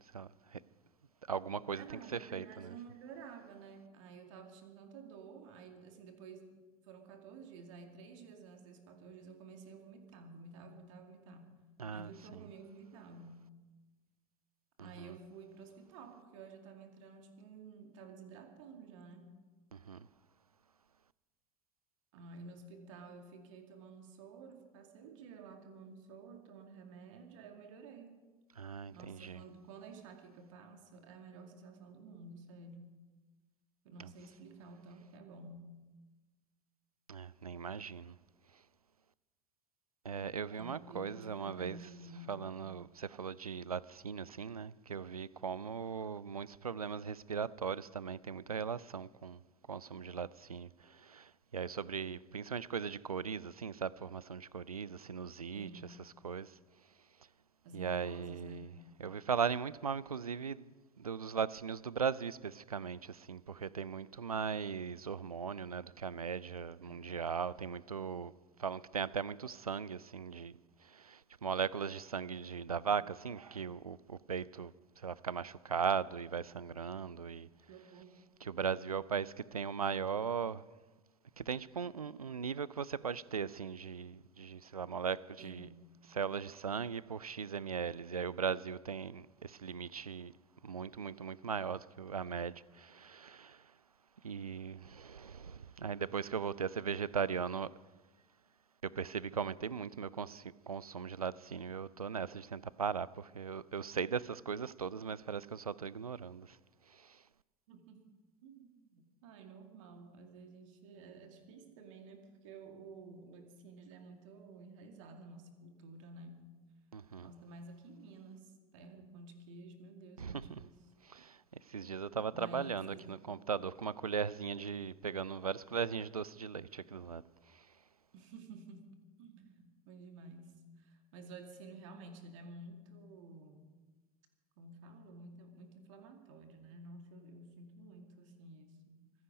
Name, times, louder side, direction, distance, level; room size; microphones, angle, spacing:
voice 1, 0.1-0.6 1.3-1.8 2.1-2.7 11.8-12.1 14.8-15.2 19.7-20.1 28.6-29.4 37.1-38.2 40.0-41.8 42.3-49.4 49.7-55.7 56.2-56.6 57.7-58.7 59.0-68.3 68.6-77.5 78.4-80.6 81.4-85.7 86.1-90.3 90.6-93.7 94.2-97.7 98.8-106.6 106.9-107.2 116.9-117.3 120.2-120.6 121.1-127.2 127.5-127.7, right 6 dB, 85° right, 0.4 m, -38 dB
voice 2, 1.8-6.6 6.8-11.6 11.9-13.5 14.8-19.3 22.1-28.2 28.9-33.0 33.8-35.7 40.5-42.5 55.5-55.9 57.6-58.7 66.8-67.1 77.7-78.2 85.4-85.8 107.7-108.0 108.4-116.4 117.2-120.8 122.3-123.2 128.1-128.9 129.2-133.7 134.6-139.1, right 3 dB, 60° right, 2.3 m, -52 dB
24.0 x 10.5 x 5.2 m
figure-of-eight pair, 75°, 18 cm